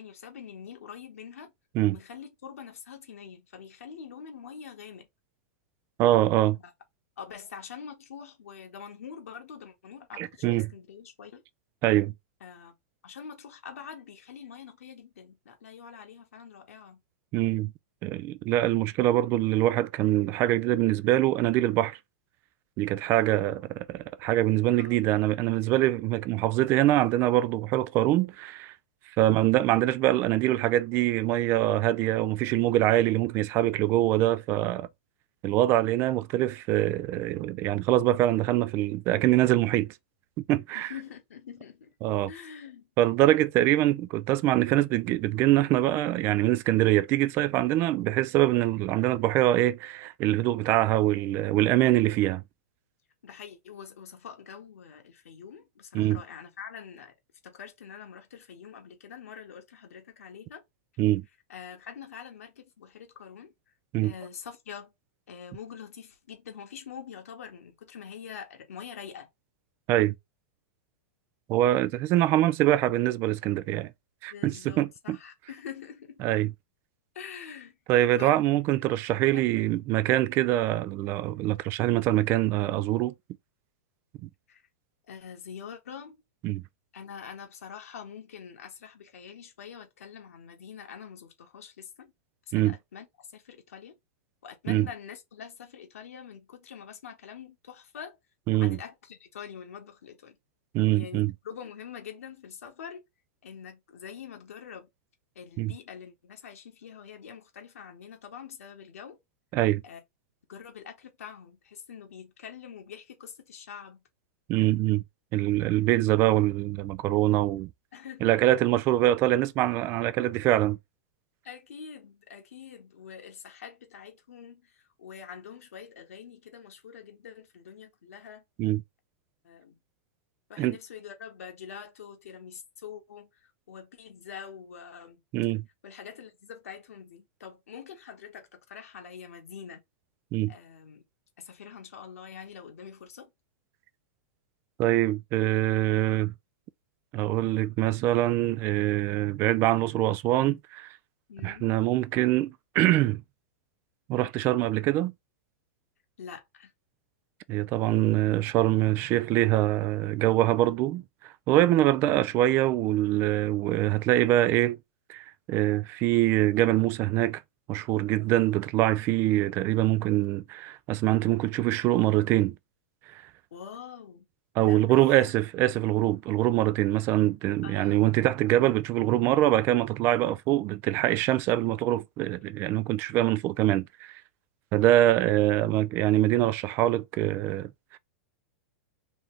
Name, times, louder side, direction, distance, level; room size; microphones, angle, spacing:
voice 1, 0.0-1.5 1.9-5.1 6.6-6.7 7.2-11.4 12.4-12.7 13.0-17.0 24.8-25.1 29.2-29.4 40.7-41.9 42.3-42.9 53.2-57.1 57.4-60.6 61.5-63.5 64.0-64.9 65.3-69.3 74.3-76.3 77.1-77.8 78.1-78.4 78.8-79.0 79.3-79.7 84.5-84.6 85.1-86.2 86.9-92.1 92.5-93.9 94.4-98.2 98.6-100.4 100.9-103.0 103.4-104.9 105.4-109.2 109.8-110.0 110.5-114.0 117.9-118.4 121.4-128.4 129.4-129.8 130.5-135.2 135.8-139.8 140.5-141.0 141.4-143.3 151.3-151.7 156.2-156.7 173.5-174.3 174.6-175.3 177.6-178.0, left 7 dB, 90° left, 1.7 m, -45 dB
voice 2, 6.0-6.6 10.2-10.7 11.8-12.1 17.3-17.7 18.0-22.0 22.8-28.7 29.2-34.9 35.4-39.9 40.5-40.9 42.0-42.3 43.0-52.4 55.9-56.2 61.0-61.2 63.9-64.1 69.9-70.1 71.5-73.9 74.2-75.2 76.2-76.5 77.9-83.1 84.2-84.3 86.4-86.6 92.5-92.7 94.7-94.9 98.5-98.8 100.7-101.3 105.6-105.7 109.5-109.8 114.5-115.0 115.3-117.7 118.2-120.8 128.6-128.8 130.6-130.8 135.3-135.6 140.3-140.5 144.8-146.3 147.1-150.9 151.4-153.2 154.1-155.1 157.5-164.8 165.1-167.4 167.7-172.5 173.1-173.2 174.6-184.2 184.7-187.7, right 15 dB, 30° right, 0.3 m, -24 dB
3.8 x 3.0 x 3.4 m
supercardioid pair, 145°, 8 cm